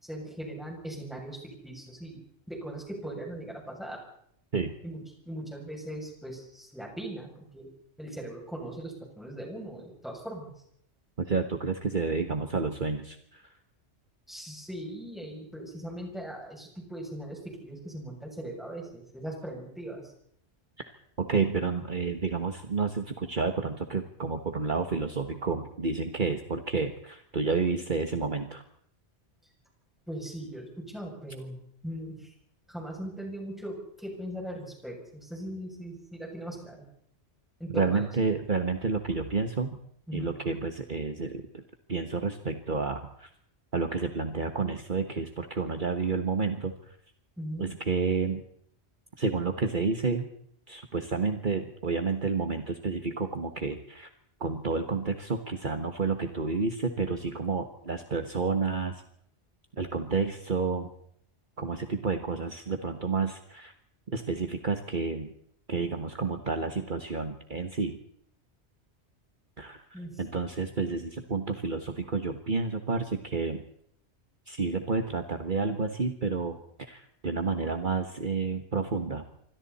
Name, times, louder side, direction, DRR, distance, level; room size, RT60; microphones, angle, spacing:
voice 1, 0.0-2.2 2.5-4.0 4.8-5.0 5.3-7.7 8.0-10.5 14.3-20.1 30.1-32.3 32.7-36.9 37.6-38.1 40.1-40.4 47.4-47.6 69.9-70.2, right 1 dB, ahead, 0 dB, 7.4 m, -39 dB
voice 2, 11.2-13.5 20.8-28.6 37.7-39.8 40.1-41.6 41.9-43.3 43.7-47.0 47.6-48.4 49.2-50.3 50.7-54.1 54.4-59.0 59.8-60.9 61.6-63.7 64.1-65.3 65.7-68.0 69.6-73.6 74.5-79.2, right 4 dB, 45° right, 6 dB, 1.6 m, -30 dB
27.5 x 25.0 x 4.3 m, 0.68 s
omnidirectional pair, 1.1 m